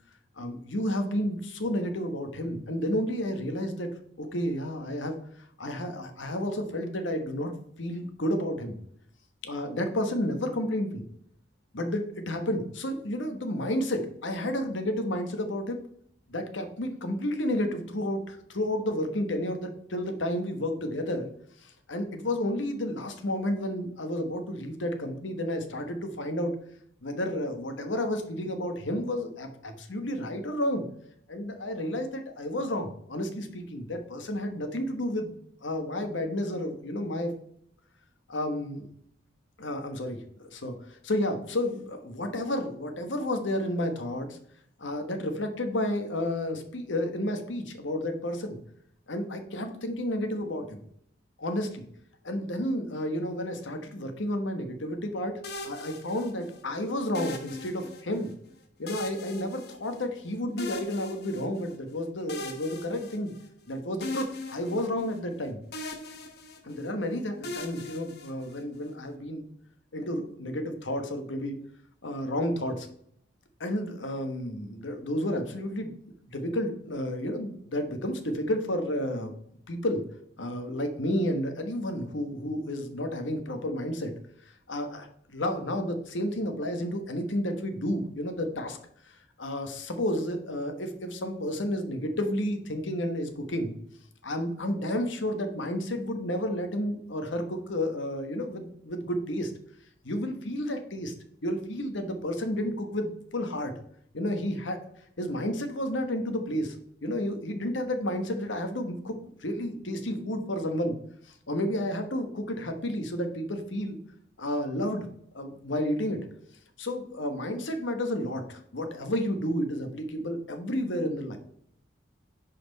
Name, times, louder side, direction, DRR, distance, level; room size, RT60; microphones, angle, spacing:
voice 1, 0.4-3.9 4.2-5.2 5.6-7.5 7.8-8.7 9.4-11.0 11.7-15.8 16.3-21.3 21.6-26.5 27.0-30.8 31.3-35.4 35.6-37.3 38.3-38.9 39.6-44.4 44.8-48.6 49.1-50.8 51.4-51.8 52.2-58.3 58.8-63.3 63.7-65.6 66.6-69.4 69.9-71.6 72.0-72.9 73.6-75.9 76.3-79.3 79.7-80.0 80.4-84.1 84.7-88.8 89.1-93.8 94.2-99.5 100.0-101.1 101.4-103.7 104.1-104.8 105.2-106.8 107.0-111.0 111.3-114.0 114.4-115.1 115.3-116.2 116.8-121.4, left 1 dB, 90° left, 6 dB, 1.2 m, -31 dB
sound 1, 55.4-56.6 57.1-58.3 58.9-60.2 60.6-61.8 62.3-63.6 64.0-65.4 65.7-66.9 67.4-68.8, left 2 dB, 55° left, 1.0 m, -40 dB
10.5 x 4.4 x 4.0 m, 0.69 s
head